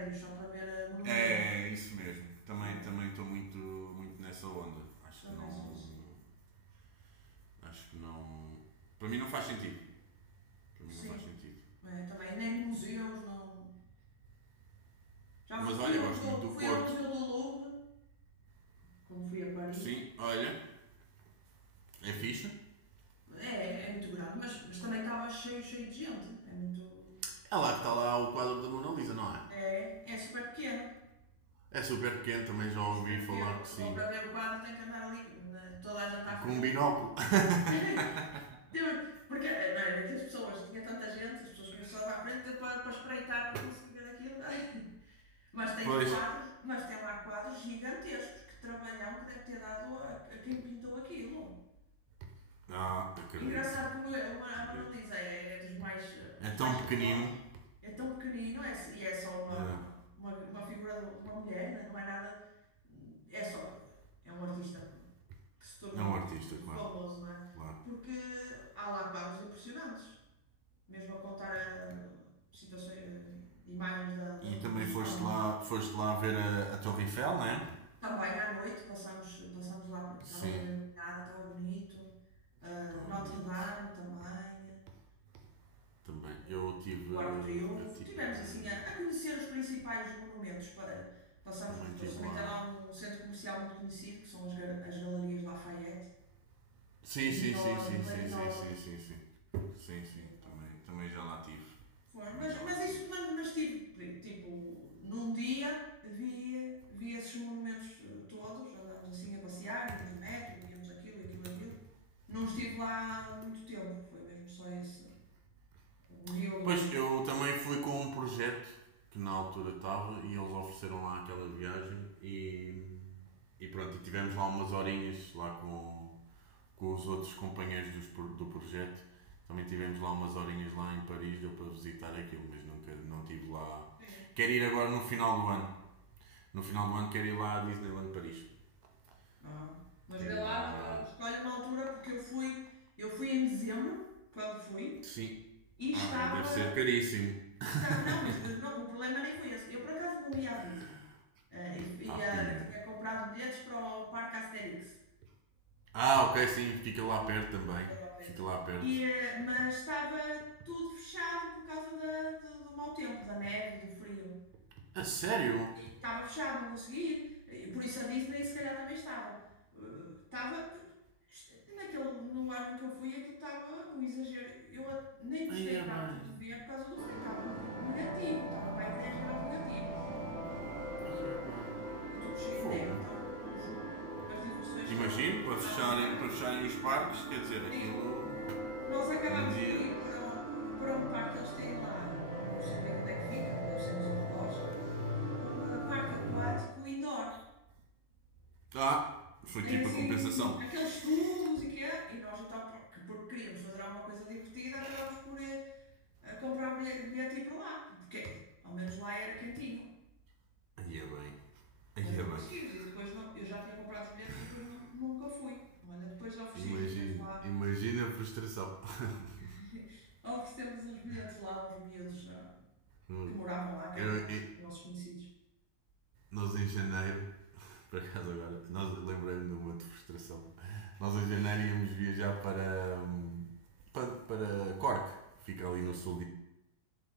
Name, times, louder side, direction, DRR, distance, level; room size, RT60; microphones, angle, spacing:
voice 1, 0.0-1.4 2.6-2.9 5.2-6.0 10.9-11.3 11.8-13.7 15.5-17.8 18.8-19.9 22.1-22.4 23.3-27.2 29.5-30.9 32.8-36.7 37.7-38.0 38.7-45.2 45.5-51.5 53.4-57.2 57.8-59.9 60.2-62.4 62.9-63.9 64.2-65.0 65.6-67.5 67.8-70.1 70.9-72.3 72.5-75.5 78.0-82.1 82.6-84.8 86.4-86.7 87.1-91.1 91.4-96.0 97.2-98.8 100.1-100.7 102.1-111.8 112.3-115.1 116.1-116.9 134.0-134.3 139.4-139.8 140.1-142.6 143.0-144.0 144.3-145.0 145.8-146.7 147.8-151.0 151.5-154.9 157.9-158.3 158.8-164.4 165.7-169.4 169.7-170.9 171.3-180.0 182.1-183.8 184.3-185.2 185.6-186.3 187.7-188.0 188.9-194.6 195.4-197.3 199.6-205.7 206.2-209.9 212.0-217.4 219.4-222.6 223.3-224.3 224.6-225.3 235.8-236.0, left 1 dB, 10° left, -5 dB, 1.4 m, -40 dB
voice 2, 1.0-6.2 7.6-8.6 9.0-9.8 10.8-11.5 15.6-16.8 19.8-20.6 22.0-22.5 27.2-29.4 31.7-34.0 36.4-38.2 41.8-42.0 43.5-43.6 45.8-46.1 52.7-53.6 54.7-54.9 56.4-57.3 59.5-59.8 65.9-66.8 67.6-67.8 74.4-77.7 80.2-80.7 82.9-83.4 86.1-87.9 88.4-88.7 91.7-92.5 97.0-99.2 99.5-101.7 102.3-103.0 116.7-118.8 119.1-123.3 123.6-126.1 126.8-128.9 129.5-133.8 134.1-135.7 136.3-138.4 140.2-141.0 145.0-145.3 145.9-147.4 147.6-148.3 150.6-150.9 151.8-152.6 155.9-157.9 158.4-158.9 164.9-165.7 175.5-176.4 181.1-181.8 182.6-183.0 184.9-188.6 189.3-189.9 198.7-199.0 199.4-201.0 204.8-205.0 210.8-211.4 212.0-212.9 214.2-214.8 216.6-219.4 221.1-221.3 223.1-223.3 224.0-224.4 226.3-227.3 227.6-233.5 233.9-235.2 235.4-236.2, right 6 dB, 80° right, 3 dB, 2.0 m, -37 dB
sound 1, 176.9-196.6, equal, 35° right, 1.9 m, -39 dB
6.9 x 4.3 x 3.7 m, 0.88 s
omnidirectional pair, 3.5 m